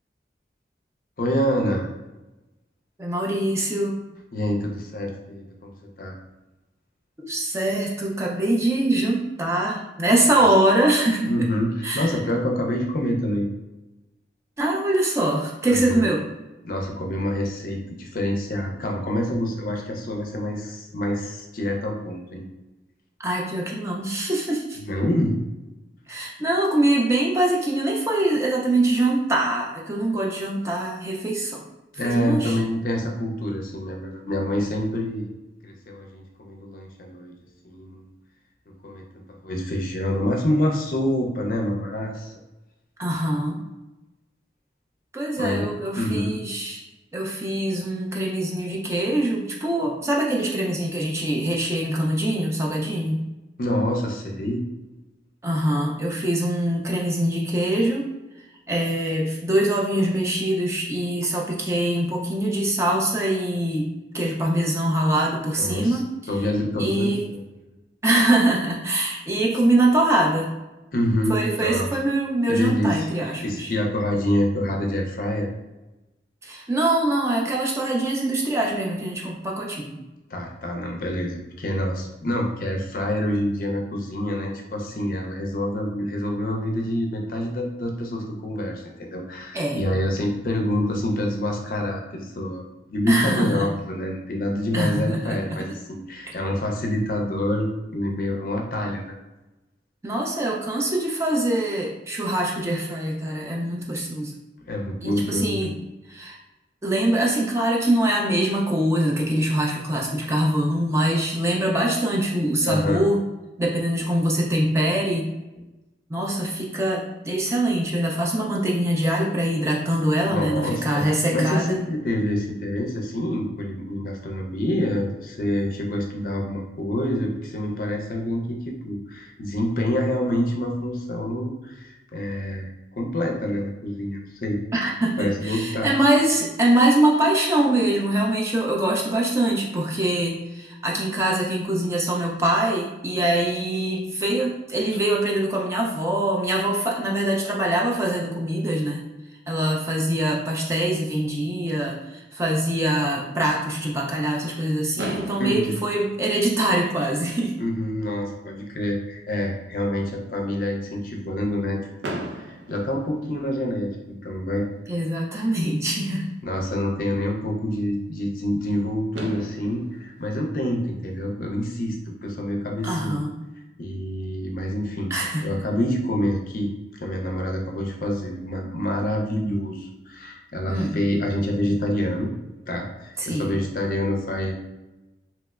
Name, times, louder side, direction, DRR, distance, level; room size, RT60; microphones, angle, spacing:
voice 1, 1.2-1.9 4.3-5.7 6.0-6.1 11.3-13.5 15.7-16.1 16.6-22.4 24.8-25.3 32.0-35.3 35.6-37.3 37.6-38.0 38.7-39.0 39.4-42.3 45.4-45.7 45.9-46.3 53.6-54.6 65.6-66.0 66.3-67.4 70.9-71.9 72.5-75.5 80.3-92.6 92.9-99.1 104.6-105.7 112.7-113.0 120.3-132.7 133.0-134.6 135.2-135.9 155.4-155.7 157.6-164.7 166.4-173.2 173.8-182.3 182.7-184.5, left 1 dB, 50° left, 1 dB, 0.5 m, -27 dB
voice 2, 3.0-4.0 7.2-11.5 11.8-12.2 14.6-16.2 23.2-24.8 26.1-31.6 32.0-32.6 43.0-43.6 45.1-46.8 47.1-53.2 55.4-58.1 58.7-63.9 64.1-66.0 66.8-67.2 68.0-70.5 71.3-73.7 76.4-80.0 89.5-89.8 93.1-93.7 94.7-95.7 96.3-96.4 100.0-104.4 105.0-105.7 106.1-106.4 106.8-113.2 113.6-115.3 116.1-121.7 134.7-149.0 149.5-157.5 164.9-166.3 172.8-173.4 175.1-175.5 180.7-180.9 183.2-183.5, right 1 dB, 15° right, -1 dB, 0.4 m, -23 dB
Fireworks, 155.0-157.0 157.8-157.9 158.1-158.3 158.6-158.7 162.0-163.8 165.5-165.6 168.7-168.8 169.1-171.4, right 1 dB, 85° right, 0.6 m, -36 dB
3.1 x 2.9 x 2.3 m, 1.0 s
head